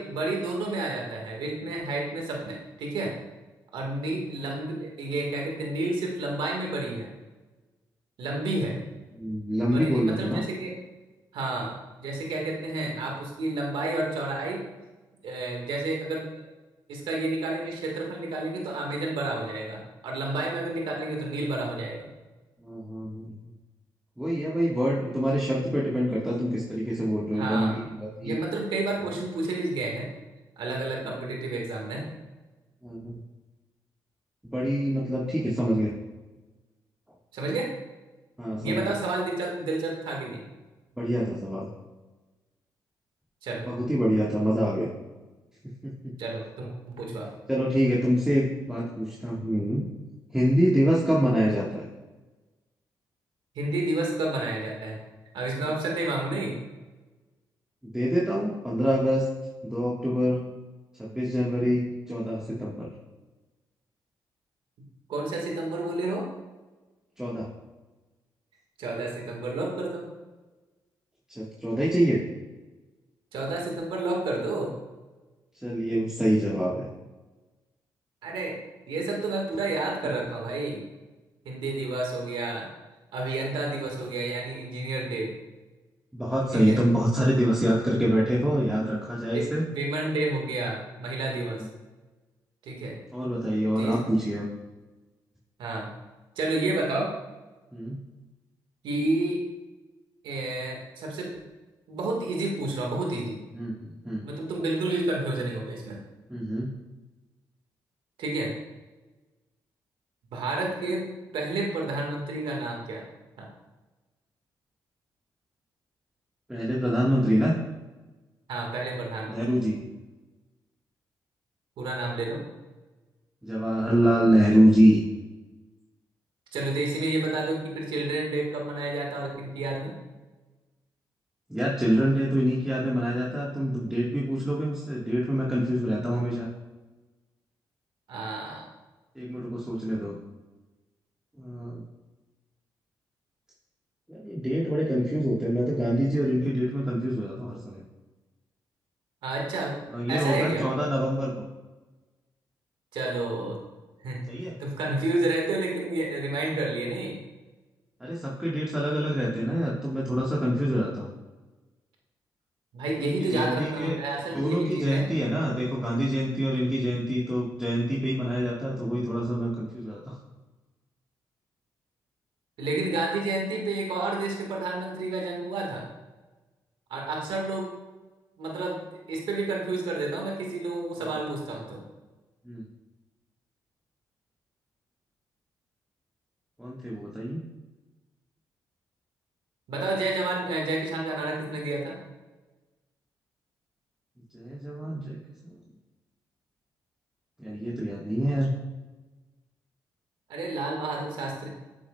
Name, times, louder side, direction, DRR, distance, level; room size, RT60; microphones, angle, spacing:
voice 1, 0.0-3.1 3.7-7.1 8.2-8.8 9.7-10.7 11.3-14.6 15.2-16.4 16.9-22.1 27.3-27.8 28.2-30.1 30.6-32.1 37.3-37.7 38.6-40.4 43.4-43.6 46.2-47.3 53.5-55.0 55.3-56.5 64.8-66.3 68.8-70.0 73.3-74.8 78.2-78.5 78.9-80.8 81.4-82.7 83.1-85.3 86.5-86.8 89.3-91.6 92.6-93.0 93.8-93.9 95.6-95.9 96.4-97.1 98.8-99.4 100.2-101.3 101.9-103.4 104.2-106.0 108.2-108.5 110.3-111.1 111.3-113.0 113.4-113.5 118.5-119.4 121.8-122.4 126.5-129.9 138.1-138.7 149.2-149.7 150.1-150.7 152.9-153.6 154.0-154.3 154.6-157.2 162.7-165.1 172.6-175.8 176.9-177.7 178.4-178.8 179.1-181.8 189.7-192.0 200.3-201.5, right 2 dB, 80° right, 0 dB, 1.5 m, -30 dB
voice 2, 9.1-10.4 22.6-23.4 24.2-28.4 32.8-33.2 34.4-35.9 38.4-38.9 41.0-41.7 43.6-44.9 45.6-46.2 47.5-49.9 50.3-51.9 57.8-59.3 59.6-60.4 61.0-62.9 67.2-67.5 71.3-72.2 75.6-76.9 86.1-89.6 91.3-91.5 93.1-94.5 97.7-98.0 103.5-104.2 106.3-106.7 116.5-117.5 119.3-119.8 123.4-125.0 131.5-136.5 139.1-140.1 141.4-141.8 144.1-147.8 149.9-151.4 154.3-154.5 158.0-161.1 163.0-164.0 164.3-170.2 182.4-182.6 186.6-187.4 194.3-195.2 197.4-198.5, equal, 5° right, -4 dB, 1.4 m, -26 dB
8.1 x 6.3 x 2.2 m, 1.2 s
supercardioid pair, 60°, 8 cm